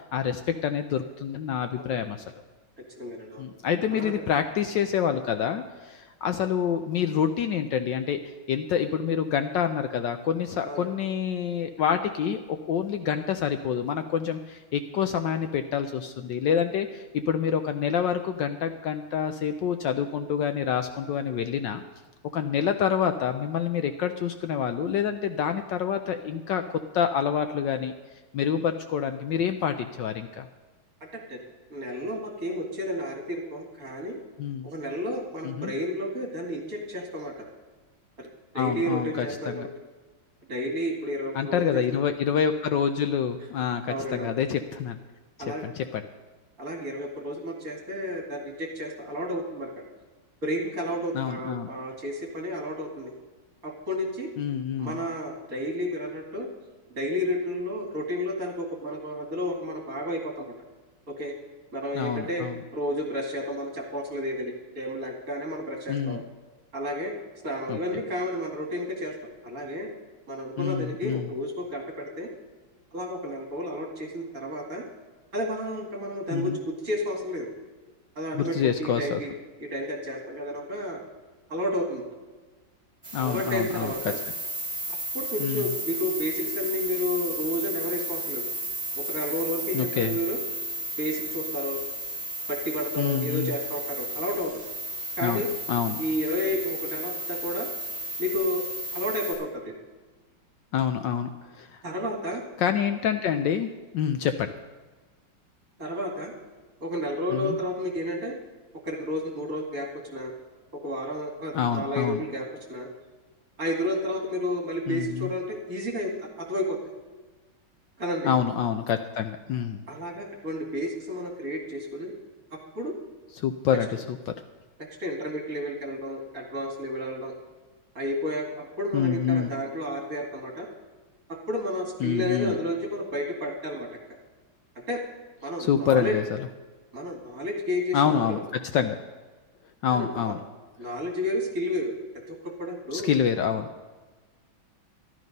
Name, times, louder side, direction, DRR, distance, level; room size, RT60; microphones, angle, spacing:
voice 1, 0.0-2.2 3.4-8.2 8.5-21.8 22.3-26.6 26.9-27.9 28.3-30.5 34.4-34.7 35.4-35.7 38.5-39.7 41.3-45.0 45.6-46.0 51.1-51.7 54.4-55.0 61.9-62.6 65.9-66.2 67.7-67.8 70.6-71.3 76.3-76.6 78.3-79.2 83.1-83.9 85.4-85.7 89.7-90.1 93.0-93.5 95.2-95.4 95.7-96.0 100.7-101.8 102.6-104.5 107.3-107.6 111.5-112.2 114.9-115.3 118.2-119.8 123.4-124.3 128.9-129.5 132.0-132.6 135.6-136.2 137.9-138.4 138.7-139.0 139.8-140.4 142.9-143.7, left 8 dB, 70° left, 8 dB, 1.2 m, -27 dB
voice 2, 3.0-3.4 3.9-4.2 10.6-10.9 31.1-31.4 31.7-34.2 34.6-37.5 38.2-38.3 38.5-39.7 40.5-41.8 43.9-44.3 45.4-45.6 46.6-49.8 50.4-53.1 53.6-54.3 54.8-56.5 56.9-60.5 61.1-61.3 61.7-62.5 62.7-66.2 66.7-67.1 67.4-69.2 69.4-69.9 70.3-72.3 72.9-74.8 75.3-77.5 78.2-79.3 79.6-81.0 81.5-82.0 83.2-84.2 85.1-88.5 89.0-90.4 91.0-91.8 92.5-94.5 95.2-95.5 96.0-97.7 98.2-98.6 98.9-99.7 101.8-102.4 105.8-106.3 106.8-108.3 108.8-110.3 110.8-112.9 113.6-116.8 118.0-118.3 119.9-122.1 122.5-123.0 123.7-123.8 124.8-127.3 127.9-130.7 131.3-134.0 134.9-135.0 135.4-136.1 136.9-138.4 139.9-140.3 140.8-141.9 142.3-143.1, left 1 dB, 45° right, 0 dB, 2.7 m, -31 dB
sound 1, 83.0-99.3, right 1 dB, 20° left, 4.1 m, -34 dB
13.0 x 12.0 x 5.3 m, 1.3 s
omnidirectional pair, 2.3 m